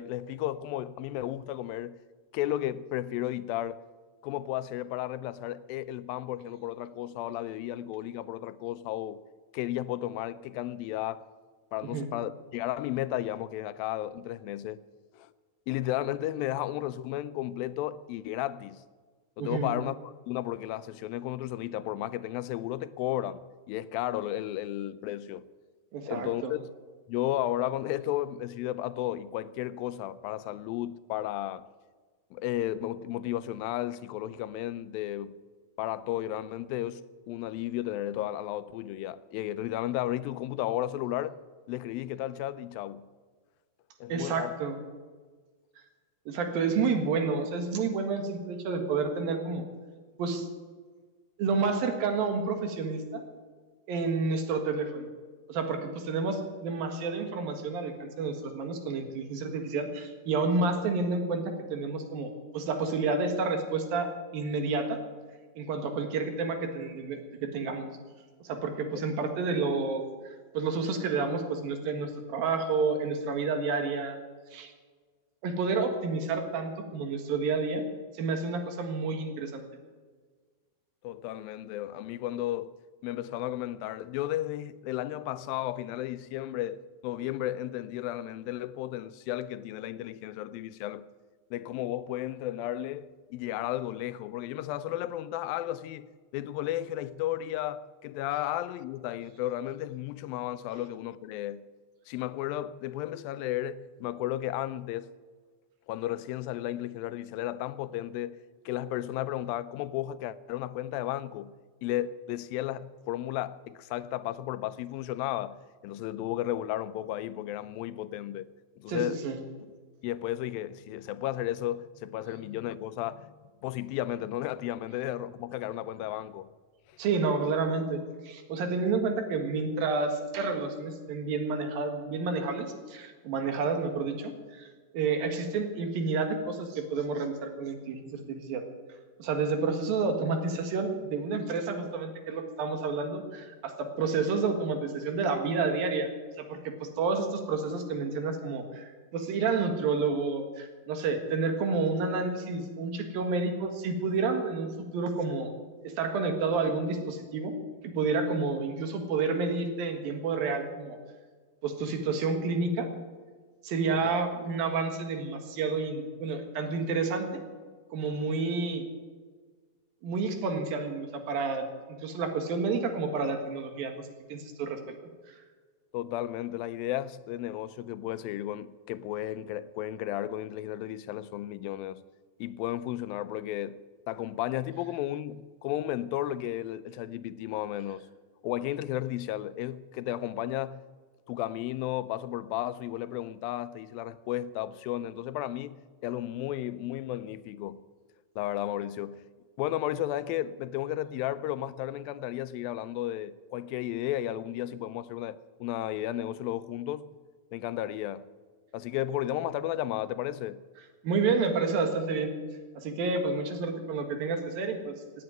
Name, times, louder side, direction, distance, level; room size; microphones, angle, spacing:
voice 1, 0.0-2.0 2.3-3.8 4.2-9.2 9.5-11.3 11.7-14.8 15.1-15.3 15.7-18.8 19.4-25.5 26.1-26.6 27.1-31.7 32.3-35.3 35.8-41.4 41.7-43.1 44.0-44.5 81.0-82.7 83.0-91.1 91.5-101.6 102.1-105.1 105.9-108.4 108.7-111.5 111.8-118.5 118.8-119.2 120.0-123.3 123.6-126.5 126.9-127.0 163.9-164.2 175.9-182.0 182.4-183.8 184.1-188.1 188.4-190.8 191.3-195.8 196.0-197.8 198.4-199.3 199.6-207.2 207.5-208.3 208.7-210.6, left 13 dB, 85° left, 2.4 m, -33 dB
voice 2, 19.4-19.7 25.9-26.5 44.1-44.8 46.3-49.6 50.2-50.5 51.4-53.2 53.9-55.1 55.5-61.4 61.7-65.0 65.6-67.9 68.4-74.2 74.5-74.7 75.4-77.8 78.1-79.6 118.9-119.4 127.0-134.7 134.9-138.7 139.2-146.1 146.4-155.5 155.8-157.5 157.9-161.0 161.6-162.9 163.6-167.3 167.9-168.9 170.0-174.8 175.3-175.4 211.0-212.3 212.8-214.9, right 4 dB, 85° right, 3.5 m, -30 dB
17.0 x 8.9 x 9.3 m
omnidirectional pair, 4.0 m